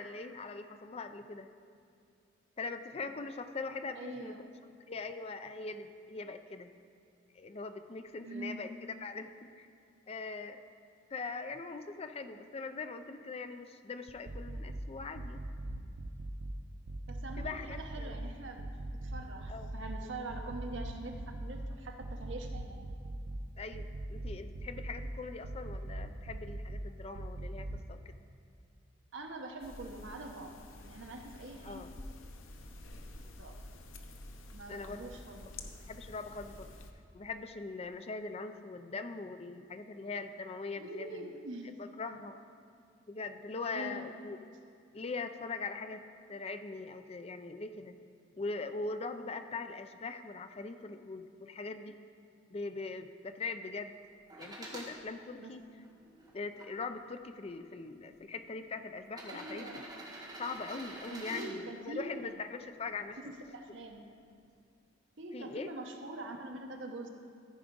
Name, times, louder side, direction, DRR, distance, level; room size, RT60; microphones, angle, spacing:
voice 1, 0.0-1.5 2.6-4.4 4.9-6.7 7.3-8.7 9.0-9.3 9.6-9.7 10.1-10.6 11.1-15.4 17.4-18.1 19.5-19.7 23.6-28.1 31.6-31.9 34.7-35.0 35.9-36.7 37.1-41.3 41.8-42.4 43.1-44.4 44.9-46.0 46.3-48.0 48.4-51.9 52.5-54.0 54.4-55.6 56.3-59.8 60.4-63.2 65.3-65.7, left 4 dB, 30° left, 9 dB, 0.4 m, -41 dB
voice 2, 3.9-4.4 8.2-8.7 17.1-18.6 18.9-22.9 29.1-30.5 30.8-31.9 33.4-33.5 34.5-35.5 40.8-41.8 43.7-44.2 55.4-55.6 59.3-59.8 61.1-62.4 63.2-64.0 65.2-67.1, right 2 dB, 70° right, 3 dB, 0.9 m, -44 dB
sound 1, 14.1-14.8 15.1-16.5 16.9-18.3 18.6-20.0 20.3-21.7 22.0-23.4 23.7-25.1 25.4-26.8 27.1-27.8, right 2 dB, 90° right, 0.6 m, -40 dB
sound 2, 29.6-36.9, left 2 dB, 90° left, 0.8 m, -49 dB
fliping coin on wood table, 54.3-54.9 55.6-56.7 57.7-57.8 59.0-61.5 63.4-63.5, right 2 dB, 20° right, 1.4 m, -47 dB
14.0 x 4.9 x 5.3 m, 2.4 s
head